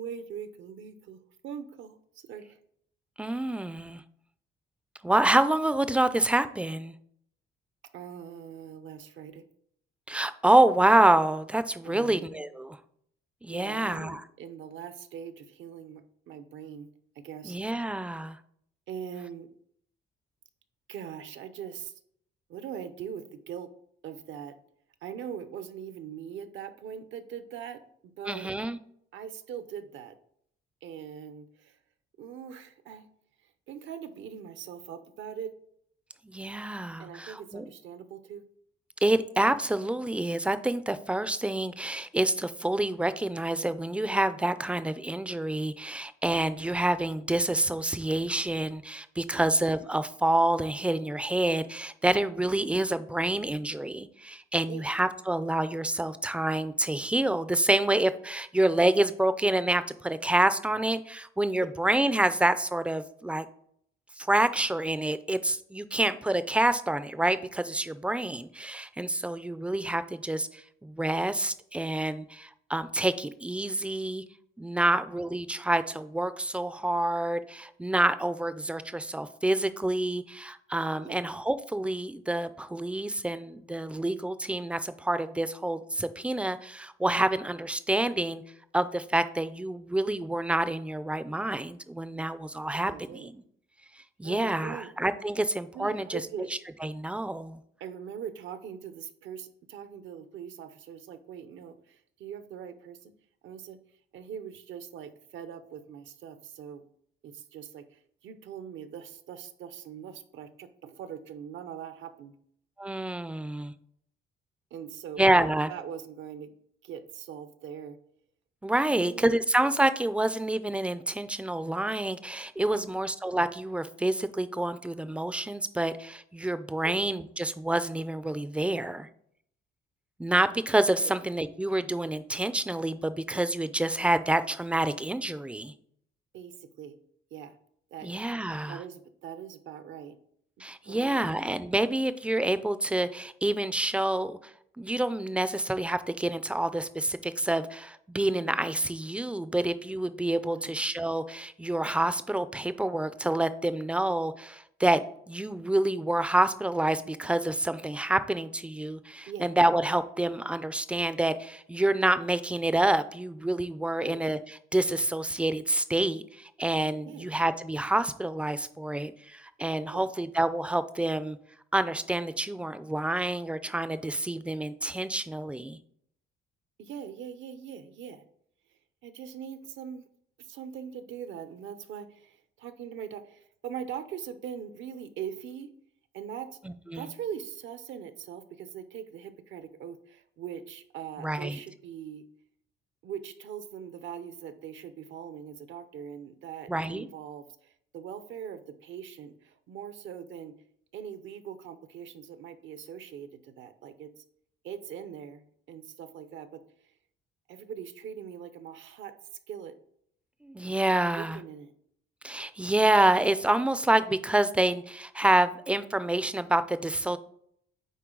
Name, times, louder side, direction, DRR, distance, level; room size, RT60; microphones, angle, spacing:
voice 1, 0.0-2.6 7.9-9.5 11.8-12.3 13.5-16.9 17.1-17.6 18.9-19.5 20.9-22.0 22.5-23.7 24.0-24.6 25.0-28.5 29.1-30.1 30.8-31.8 32.2-33.1 33.7-35.5 37.0-38.4 49.3-49.4 54.7-54.8 74.8-75.0 81.0-81.2 92.7-93.3 94.2-94.9 95.7-96.5 97.8-103.1 103.4-103.8 104.1-106.8 107.2-112.3 114.7-116.5 116.8-118.0 118.8-119.4 122.8-123.0 126.8-127.0 131.0-131.2 136.3-136.9 137.3-137.6 137.9-138.1 138.7-140.2 140.6-141.3 150.5-150.7 159.3-159.5 163.9-164.2 167.0-167.3 169.9-170.0 176.8-178.2 179.0-180.0 180.4-185.7 186.1-186.6 186.9-192.2 193.0-200.5 200.9-204.2 204.6-206.6 207.5-209.1 209.5-209.7 211.1-211.7, right 8 dB, 70° right, 11 dB, 0.8 m, -41 dB
voice 2, 3.2-4.0 5.0-6.9 10.1-12.8 13.4-14.2 17.4-18.4 28.3-28.8 36.2-37.7 39.0-63.5 64.2-74.2 74.6-88.4 88.7-93.4 94.2-96.2 96.8-97.6 112.8-113.7 115.2-115.7 118.6-129.1 130.2-135.7 138.0-138.8 140.6-144.4 144.8-171.4 171.7-175.8 186.6-187.1 191.2-191.6 196.7-197.1 210.4-211.4 212.2-217.2, right 1 dB, 5° right, 13 dB, 0.4 m, -27 dB
9.4 x 3.9 x 3.8 m, 0.66 s
cardioid pair, 125°, 20 cm